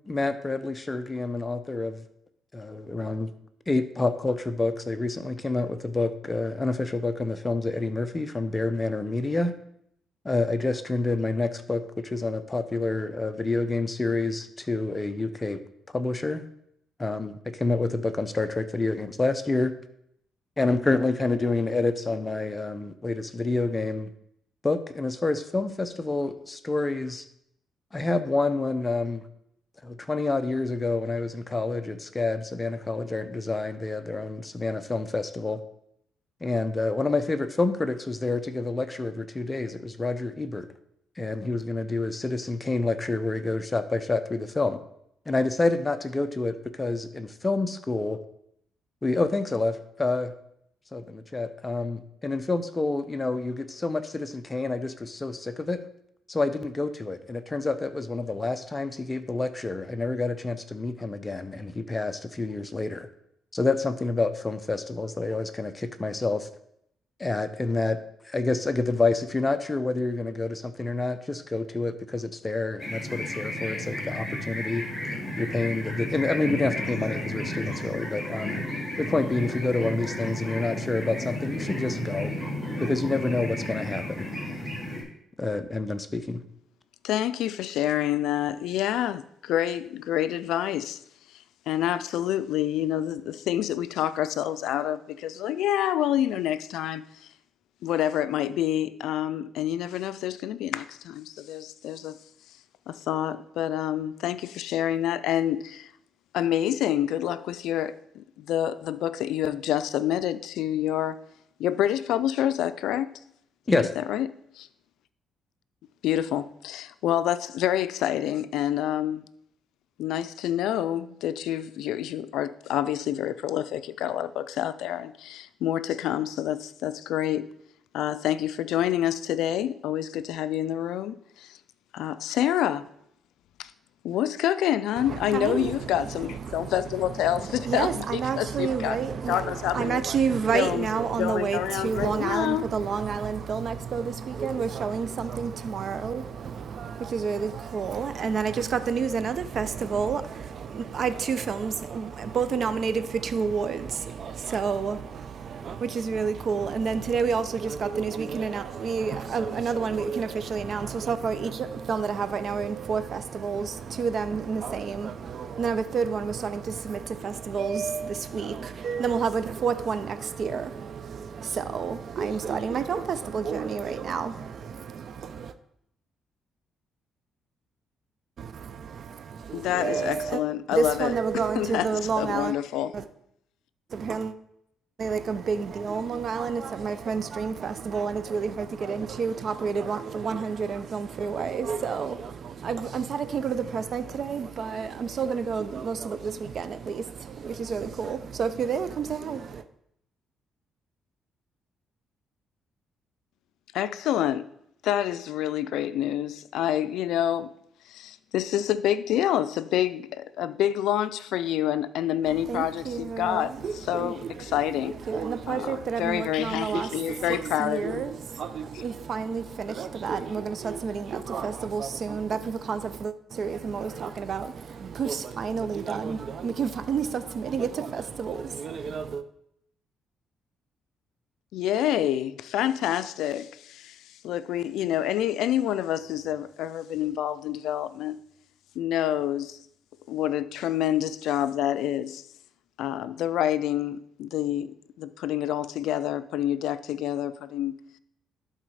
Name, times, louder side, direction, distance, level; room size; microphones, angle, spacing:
voice 1, 0.1-2.0 2.5-3.3 3.7-9.5 10.2-15.6 15.9-16.4 17.0-19.7 20.6-24.1 24.6-27.2 27.9-29.2 29.8-35.6 36.4-40.7 41.2-44.8 45.3-48.2 49.0-50.3 50.9-55.8 56.3-63.1 63.5-66.5 67.2-68.0 68.2-74.9 75.4-78.6 79.0-82.3 82.8-84.3 85.4-86.4 113.7-113.9, left 3 dB, 20° left, 0.7 m, -28 dB
sound 1, 72.8-85.0, left 1 dB, 5° left, 3.2 m, -33 dB
voice 2, 87.0-91.0 91.7-97.0 97.8-102.2 102.9-105.9 106.3-111.2 111.6-113.2 114.0-114.3 114.6-114.7 116.0-119.3 120.0-127.5 127.9-131.6 131.9-132.8 133.6-133.7 134.0-139.0 139.3-140.0 140.5-140.9 141.2-142.7 179.5-181.9 182.2-182.9 203.7-204.5 204.8-207.5 207.9-213.5 213.9-215.0 215.5-218.0 231.5-238.2 238.8-239.6 240.1-242.2 242.8-247.7, left 11 dB, 85° left, 0.4 m, -27 dB
voice 3, 135.0-175.5 178.4-180.4 180.7-182.6 182.9-183.1 183.9-184.3 185.0-199.6 212.2-229.2, right 6 dB, 55° right, 0.6 m, -30 dB
12.0 x 4.0 x 4.8 m
cardioid pair, 90°, 0 cm